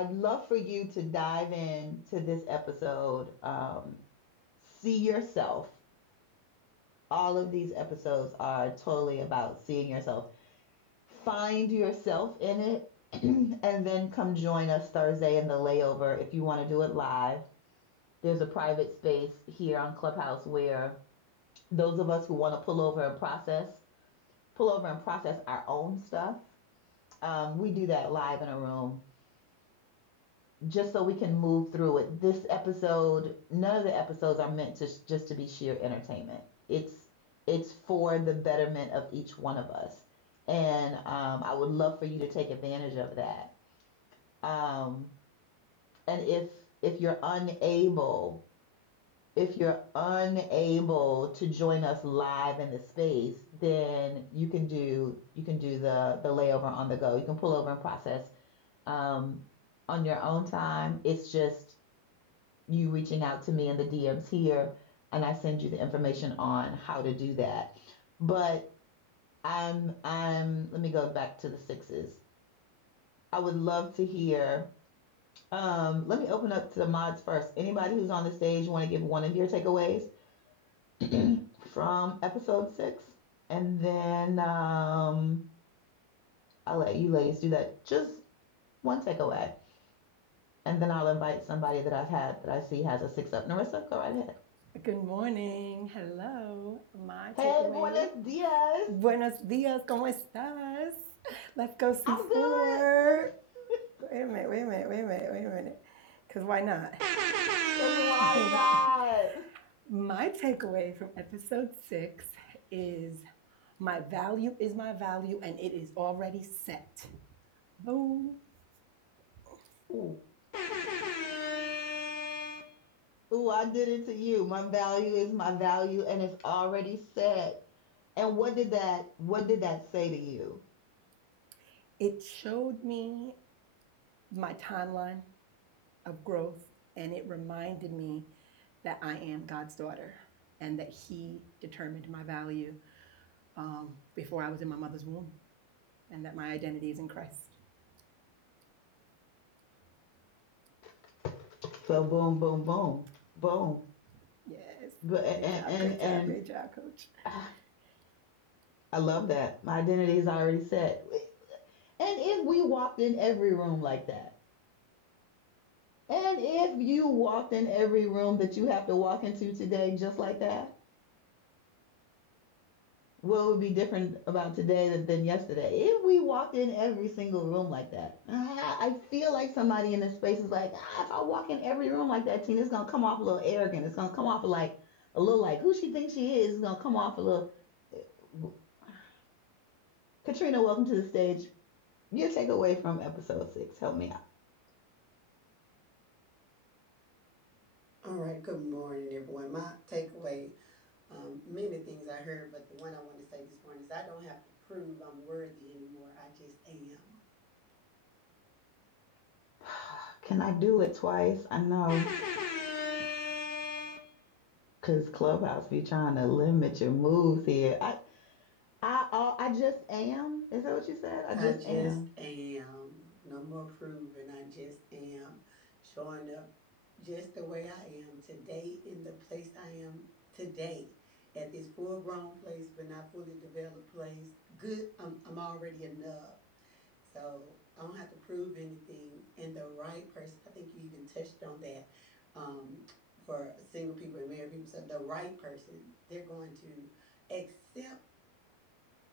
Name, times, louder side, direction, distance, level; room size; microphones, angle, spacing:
voice 1, 0.0-4.0 4.7-5.7 7.1-10.2 11.1-12.8 13.1-17.4 18.2-20.9 21.7-23.7 24.6-26.3 27.2-29.0 30.6-36.4 36.7-36.8 37.5-39.9 40.5-43.5 44.4-45.1 46.1-46.4 46.8-48.4 49.4-53.3 53.6-55.1 55.5-58.2 58.9-59.4 59.9-61.6 62.7-64.7 65.1-68.6 69.4-72.1 73.3-74.6 75.5-80.0 81.0-82.9 83.5-85.4 86.7-88.1 88.8-89.5 90.7-94.2 97.4-98.9 102.1-102.8 103.7-103.8 107.8-109.4 119.9-120.2 120.5-122.8 123.3-127.5 128.2-130.5 150.8-150.9 151.2-151.3 151.6-153.0 153.4-153.8 155.0-156.4 157.2-157.5 158.9-161.6 162.0-164.3 166.1-170.7 173.2-184.7 185.1-187.4 187.9-188.0 188.3-188.5 188.9-189.1 190.2-191.5 192.1-194.2 209.6-214.1 214.8-218.0 218.8-222.0, left 8 dB, 80° left, 1.9 m, -30 dB
voice 2, 94.8-98.1 98.9-100.9 101.2-103.3 103.6-103.7 104.0-108.9 109.9-113.2 113.8-117.2 117.8-118.4 119.5-119.6 132.0-133.3 134.3-135.2 136.1-136.6 137.0-138.2 138.8-140.2 140.6-142.7 143.6-145.3 146.1-147.3 154.5-154.9 155.4-156.9, right 10 dB, 85° right, 2.6 m, -34 dB
voice 3, 198.0-204.3 204.6-207.2 221.3-226.5 227.0-230.0 230.3-236.3 236.6-236.9 237.1-242.8 243.3-247.9, equal, ahead, 0.4 m, -44 dB
8.5 x 3.2 x 5.1 m
omnidirectional pair, 4.4 m